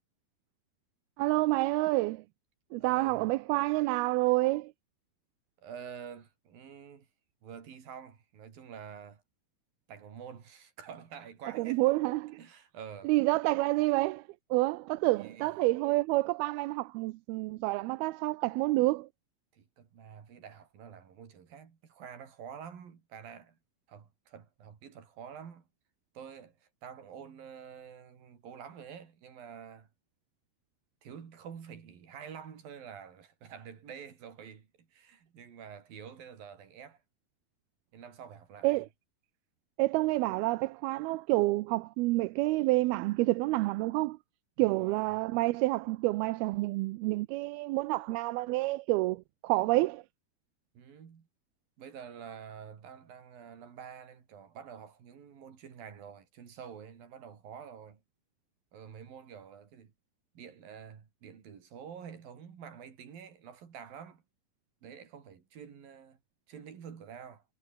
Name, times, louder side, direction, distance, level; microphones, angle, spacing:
voice 1, 1.2-2.2 2.7-4.7 11.6-12.4 13.0-14.2 14.5-19.1 38.6-38.9 39.8-44.2 44.6-50.0, right 20 dB, 90° right, 2.6 m, -28 dB
voice 2, 2.8-3.3 5.6-7.1 7.4-9.2 9.9-11.8 12.4-13.1 15.1-15.5 19.5-23.6 23.9-25.6 26.1-29.9 31.0-37.0 37.9-38.9 44.6-45.1 50.7-51.3 51.8-58.0 58.7-59.9 60.3-64.2 64.8-66.2 66.5-67.4, right 7 dB, 70° right, 5.1 m, -48 dB
omnidirectional pair, 4.3 m